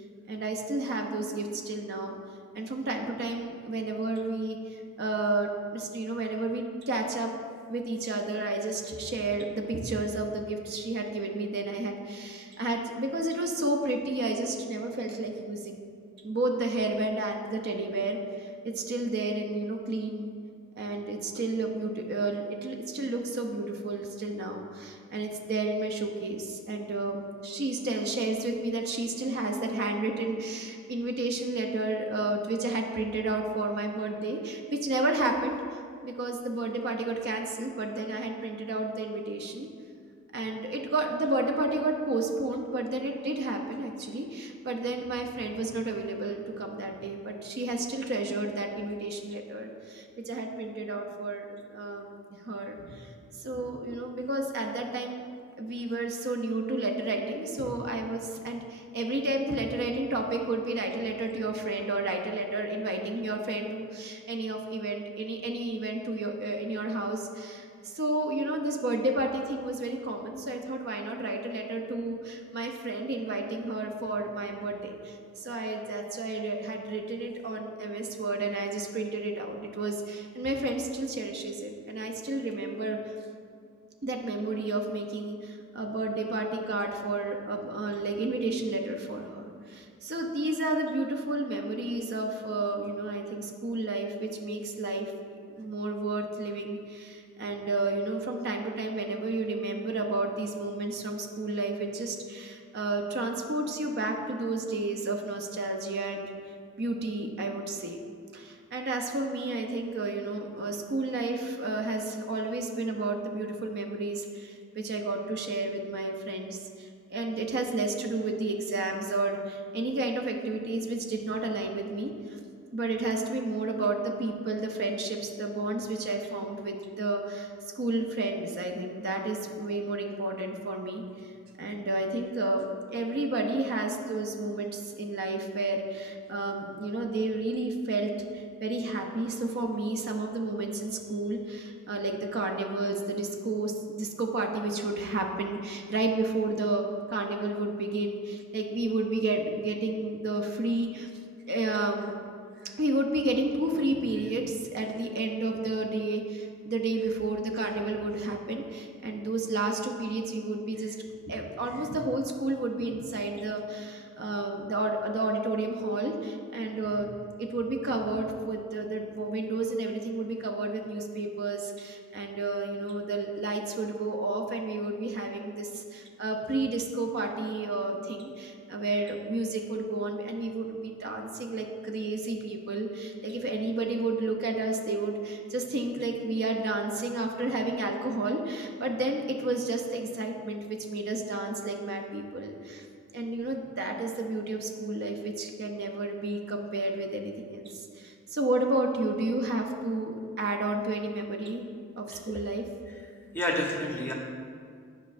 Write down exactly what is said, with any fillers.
and I still have those gifts till now. And from time to time, whenever we, uh, just, you know, whenever we catch up with each other, I just share the pictures of the gifts she had given me. Then I had, I had because it was so pretty. I just never felt like using both the hairband and the teddy bear. It's still there and you know clean, and it's still look beautiful. Uh, it, it still looks so beautiful still now, and it's there in my showcase. And uh, she still shares with me that she still has that handwritten invitation letter, uh, which I had printed out for my birthday, which never happened because the birthday party got cancelled. But then I had printed out the invitation, and it got the birthday party got postponed, but then it did happen actually. But then my friend was not available to come that day, but she has still treasured that invitation letter which I had printed out for um, her. So you know, because at that time we were so new to letter writing, so I was, and every time the letter writing topic would be write a letter to your friend, or write a letter inviting your friend to any of event, any any event to your uh, in your house. So you know, this birthday party thing was very common, so I thought, why not write a letter to my friend inviting her for my birthday. So I that's why I re- had written it on M S Word, and I just printed it out. It was, and my friend still cherishes it, and I still remember that memory of making a birthday party card for a, a like invitation letter for her. So these are the beautiful memories of uh, you know, I think school life, which makes life more worth living. And uh, you know, from time to time, whenever you remember about these moments from school life, it just uh, transports you back to those days of nostalgia and beauty, I would say. And as for me, I think uh, you know, uh, school life uh, has always been about the beautiful memories which I got to share with my friends, and it has less to do with the exams or any kind of activities which did not align with me. But it has to be more about the people, the friendships, the bonds which I formed with the school friends. I think that is way more important for me. And I think uh, everybody has those moments in life where um, you know, they really felt very happy. So for me, some of the moments in school, uh, like the carnivals, the discos, disco party which would happen right before the carnival would begin, like we would be get, getting the free um, we would be getting two free periods at the end of the day, the day before the carnival would happen. And those last two periods, we would be just eh, almost the whole school would be inside the uh, the, aud- the auditorium hall, and uh, it would be covered with the, the windows and everything would be covered with newspapers, and uh, you know, the lights would go off, and we would be having this uh, pre-disco party uh, thing, uh, where music would go on, and we would be dancing like crazy people. Like if anybody would look at us, they would just think like we are dancing after having alcohol, but then it was just the excitement which made us dance like mad people. And you know, that is the beauty of school life, which can never be compared with anything else. So what about you? Do you have to add on to any memory of school life? Yeah, definitely.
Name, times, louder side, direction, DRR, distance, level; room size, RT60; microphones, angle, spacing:
voice 1, 0.3-2.2 2.5-7.3 7.7-15.8 16.2-20.3 20.8-39.7 40.3-53.1 53.4-55.2 55.6-83.1 84.0-95.1 95.6-106.3 106.8-108.0 108.3-122.4 122.7-131.3 131.6-151.1 151.5-152.1 152.6-167.1 167.4-192.9 193.1-201.7 202.0-202.6, right 2 dB, 55° right, 4 dB, 0.5 m, -31 dB
voice 2, 203.3-204.1, left 1 dB, 10° left, 0 dB, 0.7 m, -29 dB
10.0 x 5.1 x 2.5 m, 2.2 s
head